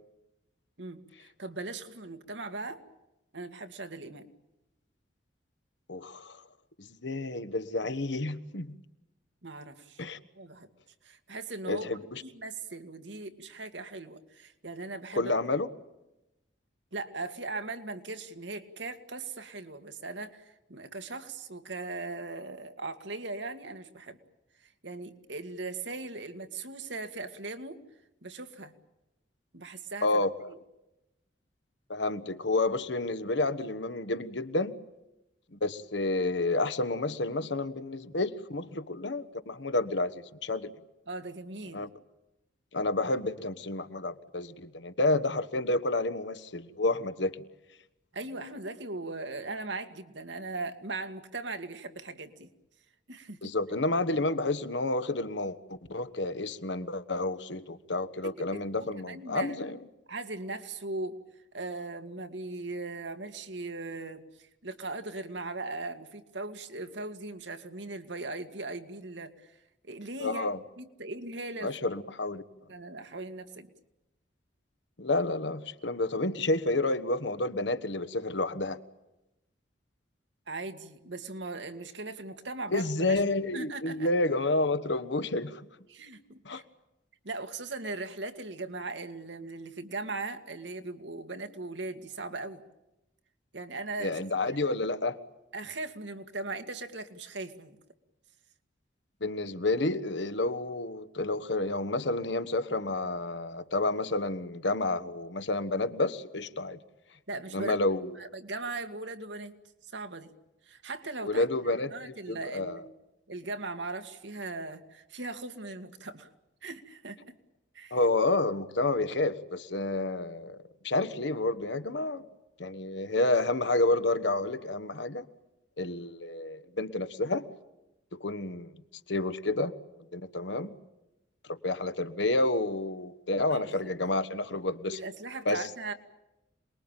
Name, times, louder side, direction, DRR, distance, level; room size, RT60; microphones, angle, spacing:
voice 1, 0.8-2.8 3.3-4.3 9.4-10.0 10.4-10.7 11.0-11.9 12.2-15.3 16.9-24.2 24.6-27.8 28.2-28.7 29.5-30.6 41.1-41.9 48.1-52.5 53.1-53.5 58.2-59.6 60.1-61.2 61.5-69.5 69.8-70.5 70.8-71.8 72.7-73.7 80.5-83.2 83.5-84.1 85.9-86.6 87.2-92.6 93.5-94.5 95.5-97.8 107.3-107.8 108.2-109.5 109.9-110.3 110.7-112.8 113.3-116.3 116.6-117.3 117.7-118.0 133.5-133.9 134.9-135.9, right 3 dB, 75° right, 8 dB, 2.0 m, -39 dB
voice 2, 5.9-6.4 6.8-8.7 10.0-10.2 11.7-12.0 15.2-15.7 30.0-30.5 31.9-34.7 35.5-40.7 41.7-41.9 42.7-47.3 53.4-55.6 55.9-59.8 70.2-70.6 71.6-72.4 75.0-78.8 82.7-85.6 86.4-86.6 94.0-95.2 99.2-106.8 107.5-108.2 111.2-112.8 117.9-120.6 120.8-122.2 122.6-125.2 125.8-127.4 128.2-128.7 129.1-129.7 130.1-130.7 131.5-135.0 135.5-135.6, left 2 dB, 75° left, 11 dB, 1.4 m, -30 dB
27.5 x 21.0 x 9.0 m, 0.95 s
head